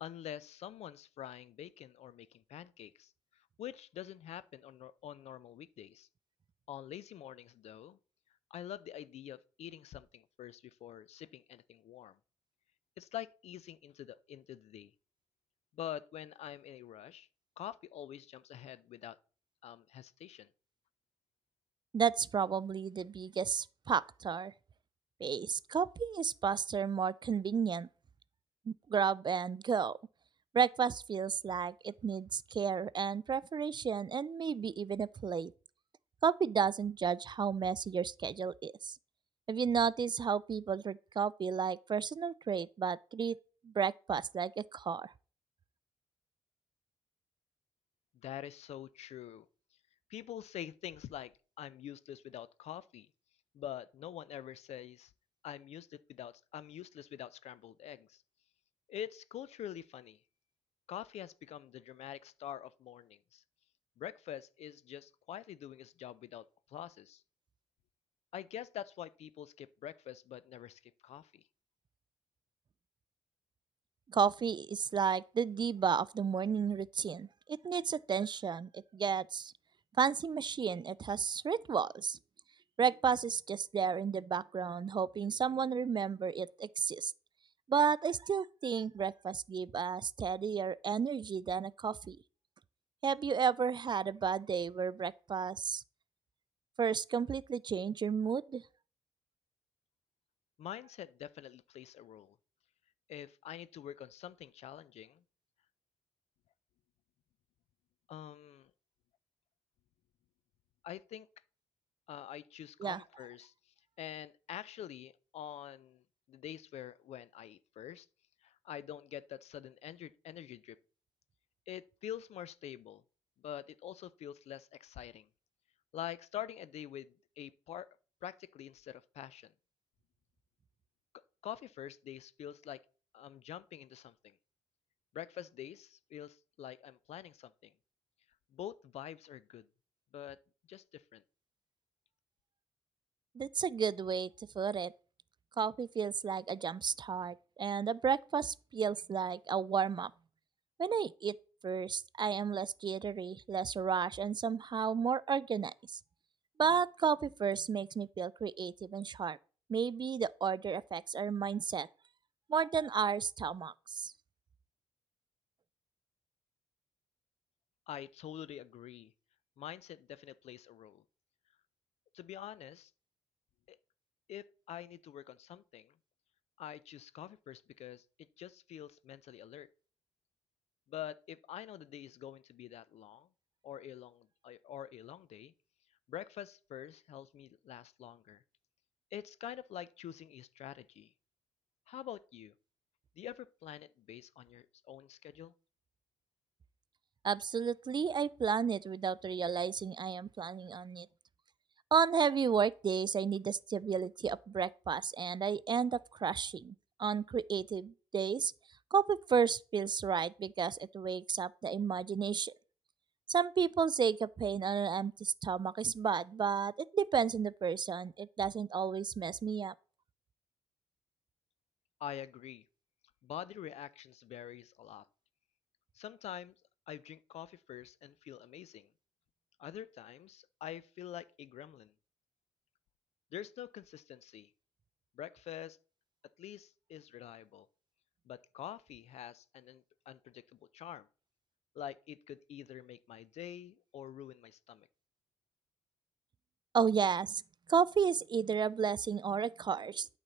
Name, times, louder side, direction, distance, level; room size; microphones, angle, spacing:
voice 1, 0.0-6.1 6.7-8.0 8.5-12.2 13.0-14.9 15.7-17.3 17.6-19.2 19.6-20.5 48.1-49.5 50.1-53.1 53.5-55.1 55.4-58.2 58.9-60.2 60.9-63.4 64.0-67.2 68.3-71.4 100.6-102.4 103.1-105.2 108.1-108.7 110.8-111.3 112.1-113.5 114.0-116.0 116.3-118.1 118.4-120.8 121.7-123.0 123.4-125.3 125.9-127.9 128.2-129.5 131.4-132.8 133.1-134.3 135.1-137.7 138.5-139.7 140.1-140.4 140.7-141.2 167.9-169.1 169.6-171.0 172.1-172.9 173.7-173.8 174.3-175.9 176.6-179.7 180.9-183.3 183.6-185.5 186.1-188.4 189.1-191.1 191.9-192.5 193.2-195.5 222.0-222.7 223.2-225.1 225.9-226.5 226.9-228.9 229.6-231.9 233.3-234.5 235.2-235.8 236.4-237.7 238.3-241.1 241.7-244.9, left 11 dB, 75° left, 0.5 m, -46 dB
voice 2, 21.9-24.5 25.2-27.9 28.7-30.0 30.5-35.5 36.2-38.9 39.5-43.4 43.6-45.1 74.1-79.5 80.0-82.2 82.8-87.1 87.7-92.2 93.0-95.8 96.8-98.6 112.8-113.0 143.4-144.3 144.6-144.9 145.6-150.1 150.8-151.3 151.6-156.0 156.6-159.4 159.7-161.9 162.5-164.1 197.2-201.1 201.9-206.7 207.0-208.5 208.9-212.5 213.3-219.7 246.7-247.4 247.7-250.1, right 6 dB, 40° right, 0.4 m, -32 dB
8.9 x 4.1 x 7.0 m
supercardioid pair, 55°, 11 cm